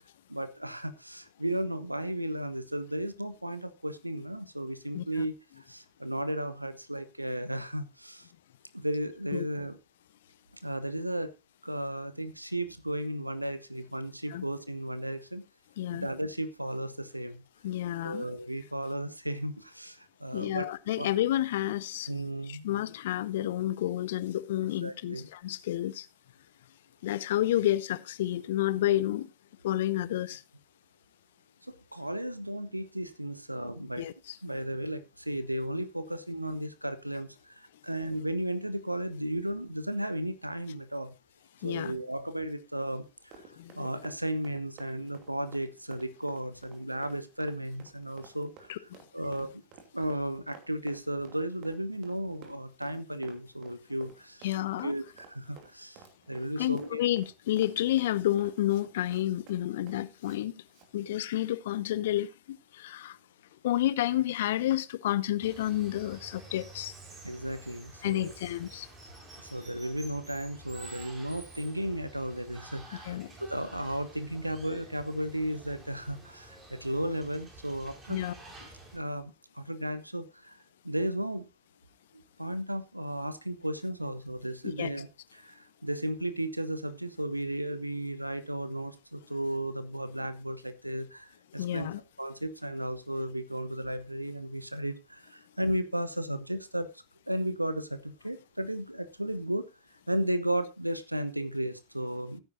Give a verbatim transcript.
But uh, we don't know why we learn this. So there is no point of questioning, no? So we Yeah. simply nodded our heads like uh, there, there is a uh, there is a uh, I think sheep's going in one direction. If one sheep goes in one direction, Yeah. the other sheep follows the same. Yeah. So we follow the same. Uh, Yeah. Like everyone has mm, must have their own goals and their own interest exactly. and skills. That's how you get succeed, not by you know following others. So colleges don't teach these things uh, by Yes. by the way. Like say they only focusing on these curriculums, and when you enter the college, you don't doesn't have any time at all. So Yeah. you walk away with uh, uh, assignments and the projects, uh, records, and they have experiments, and also uh, uh, activities. Uh, there is there will be no uh, time for you. So if you if Yeah. you there will be Like focus. we literally have don't no time, you know, at that point. We just need to concentrate. Only time we had is to concentrate on the subjects Exactly. and exams. So there will be no time. So there is no thinking at all. There is Yeah. uh, our thinking capa- capability is at at low level. So after Yeah. uh, after that, so there is no point of uh, asking questions. Also, this is Yes. the they simply teach us the subject. So we we write our notes through the bo- blackboard like this, explain Yeah. some concepts, and also we go to the library and we study and we pass the subjects that and we got a certificate that is actually good and they got their strength increased. So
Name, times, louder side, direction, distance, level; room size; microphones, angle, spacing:
voice 1, 0.3-8.3 8.7-9.8 10.6-11.3 11.6-15.4 15.9-17.4 18.0-20.7 21.0-21.1 22.1-22.7 24.8-25.3 31.9-34.1 34.4-41.1 41.6-48.9 49.1-49.6 49.9-54.5 54.8-57.0 67.2-68.3 69.4-78.2 78.9-80.6 80.8-81.4 82.1-85.1 85.3-91.9 92.2-99.7 100.1-102.4, right 1 dB, 85° right, 1.1 m, -34 dB
voice 2, 15.8-16.1 17.6-18.2 20.3-22.1 22.5-26.1 27.0-29.3 29.6-30.4 34.0-34.4 41.6-41.9 43.6-43.9 48.7-48.8 54.4-54.9 56.6-60.6 60.9-63.2 63.6-66.9 68.0-68.9 73.1-73.3 78.1-78.3 84.8-84.9 91.6-92.0, left 13 dB, 55° left, 0.7 m, -30 dB
Run, 43.0-60.4 60.7-60.9, right 6 dB, 40° right, 2.6 m, -54 dB
Water, 65.4-79.0, right 2 dB, 20° right, 4.5 m, -50 dB
16.0 x 9.2 x 2.7 m
figure-of-eight pair, 90°, 0 cm